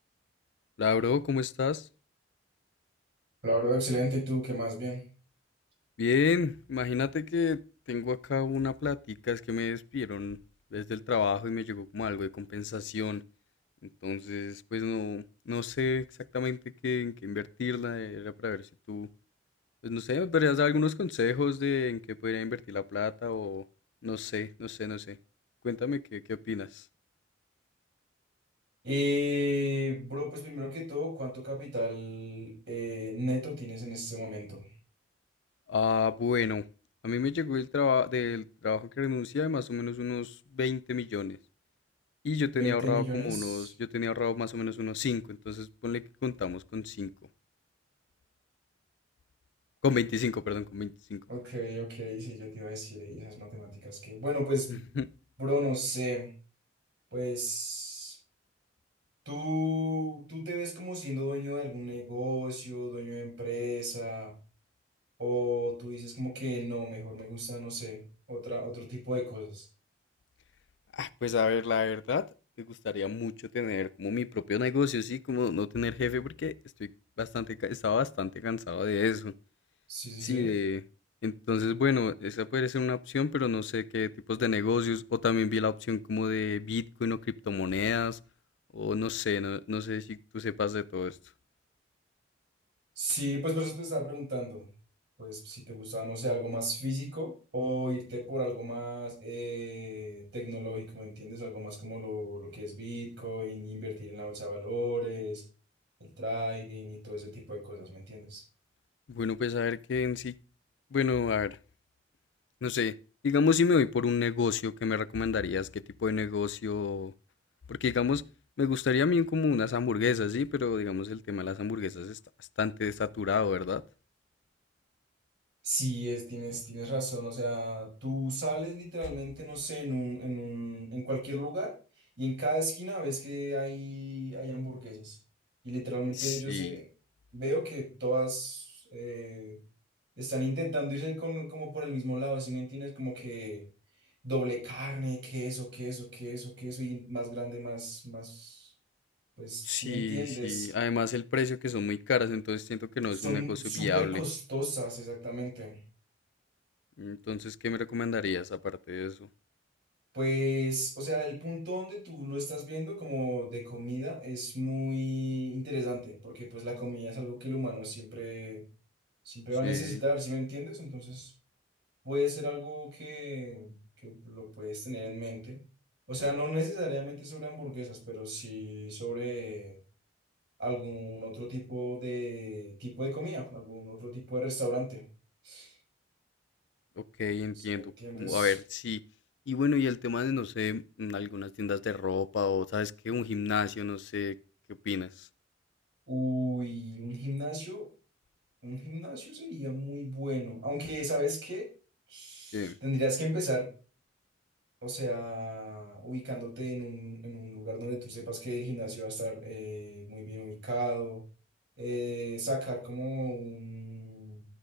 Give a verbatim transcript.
Hola, bro, ¿cómo estás? Hola, bro, excelente. ¿Y tú qué más bien? Bien, imagínate que tengo acá una plática, es que me despidieron desde el trabajo y me llegó como algo de compensación. Entonces, pues no, no sé exactamente qué, en qué invertirla, era para ver si tú, pues no sé, me podrías dar algunos consejos de en qué podría invertir la plata o no sé, no sé, no sé. Cuéntame qué, qué opinas. Eh, bro, pues primero que todo, ¿cuánto capital eh, neto tienes en este momento? Ah, bueno, a mí me llegó el trabajo del trabajo que renuncié de más o menos unos veinte millones. Y yo tenía Veinte ahorrado como unos, millones. yo tenía ahorrado más o menos unos cinco, entonces ponle que contamos con cinco. Con veinticinco, perdón, con veinticinco. Ok, ok, sí, yo te iba a decir ahí esas matemáticas que, bueno, pues, bro, no sé, pues, ¿tú, tú te ves como siendo dueño de algún negocio, dueño de empresa, o tú dices como que no, mejor me gusta, no sé, otra, otro tipo de cosas? Ah, pues a ver, la verdad, me gustaría mucho tener como mi propio negocio, sí, como no tener jefe porque estoy bastante, ca- estaba bastante cansado de eso. Sí, sí, Sí, sí. de- entonces, bueno, esa puede ser una opción, pero no sé qué tipos de negocios, o también vi la opción como de Bitcoin o criptomonedas, o no sé, no, no sé si tú sepas de todo esto. Sí, pues por eso te estaba preguntando, pues si te gusta, no sé, algo más físico o irte por algo más eh, tecnológico, ¿me entiendes? Algo más como lo, lo que es Bitcoin, invertir en la bolsa de valores, el trading y todo ese tipo de cosas, ¿me entiendes? Bueno, pues a ver qué en sí, bueno, a ver. No sé, digamos si me voy por un negocio, ¿qué me recomendarías? ¿Qué tipo de negocio? Porque digamos, me gustaría a mí como unas hamburguesas, sí, pero digamos el tema de las hamburguesas está bastante saturado, ¿verdad? Sí, es, tienes, tienes razón, o sea, tú sales literalmente, no sé, en un, en un, en cualquier lugar y en cada esquina ves que hay, hay hamburguesas. Y literalmente yo Sí. sé, veo que todas eh, están intentando irse con- como por el mismo lado, ¿sí me entiendes? Como que doble carne, queso, queso, queso, queso y más grande, más, más, pues, ¿sí me Sí, sí. entiendes? Además el precio que son muy caras, entonces siento que no es un Son negocio súper viable. costosas, exactamente. Entonces, ¿qué me recomendarías aparte de eso? Pues, o sea, el punto donde tú lo estás viendo como de comida es muy interesante, porque pues la comida es algo que el humano siempre, siempre va a Sí. necesitar, ¿sí me entiendes? Entonces, puede ser algo que, que lo puedes tener en mente. O sea, no necesariamente sobre hamburguesas, pero sí sobre algún otro tipo de, tipo de comida, algún otro tipo de restaurante, Ok, ¿sí me entiendo. Como, a ver, entiendes? sí. Y bueno, y el tema de, no sé, mm, algunas tiendas de ropa o, ¿sabes qué? Un gimnasio, no sé, ¿qué opinas? Uy, un gimnasio. Un gimnasio sería muy bueno, aunque ¿sabes qué? ¿Qué? Tendrías que empezar, o sea, ubicándote en un, en un lugar donde tú sepas que el gimnasio va a estar eh, muy bien ubicado, eh, sacar como un,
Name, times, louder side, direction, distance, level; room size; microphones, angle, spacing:
voice 1, 0.8-1.8 6.0-7.6 7.9-10.4 10.7-13.2 14.0-16.1 16.3-19.1 19.8-23.6 24.0-25.2 25.6-26.8 35.7-36.6 37.0-41.4 42.2-47.1 49.8-51.2 55.0-55.1 70.9-72.3 72.6-76.5 76.8-76.9 77.2-79.3 80.2-80.8 81.2-88.2 88.7-91.1 109.1-110.4 110.9-111.6 112.6-113.0 113.2-117.1 117.7-118.2 118.6-122.2 122.6-123.8 136.2-136.8 149.7-154.2 157.0-159.2 169.6-170.0 187.0-189.0 189.5-194.4 194.9-195.1 202.5-202.8, left 6 dB, 70° left, 0.4 m, -30 dB
voice 2, 3.4-5.0 28.8-34.7 42.5-43.7 51.3-54.9 55.4-56.3 57.1-58.2 59.3-64.3 65.2-68.0 68.3-69.7 79.9-80.5 93.0-94.7 95.2-105.4 106.0-108.4 125.6-131.7 132.2-135.2 135.6-136.8 137.3-139.6 140.2-143.6 144.2-148.7 149.4-150.7 153.1-155.8 160.1-168.6 169.2-171.3 172.0-173.7 174.0-175.6 176.1-179.8 180.6-185.0 185.4-185.7 187.5-188.5 196.1-197.9 198.6-201.7 202.1-203.7 204.8-211.2 211.8-214.4, equal, 70° right, 6.4 m, -34 dB
12.5 x 9.9 x 2.6 m
head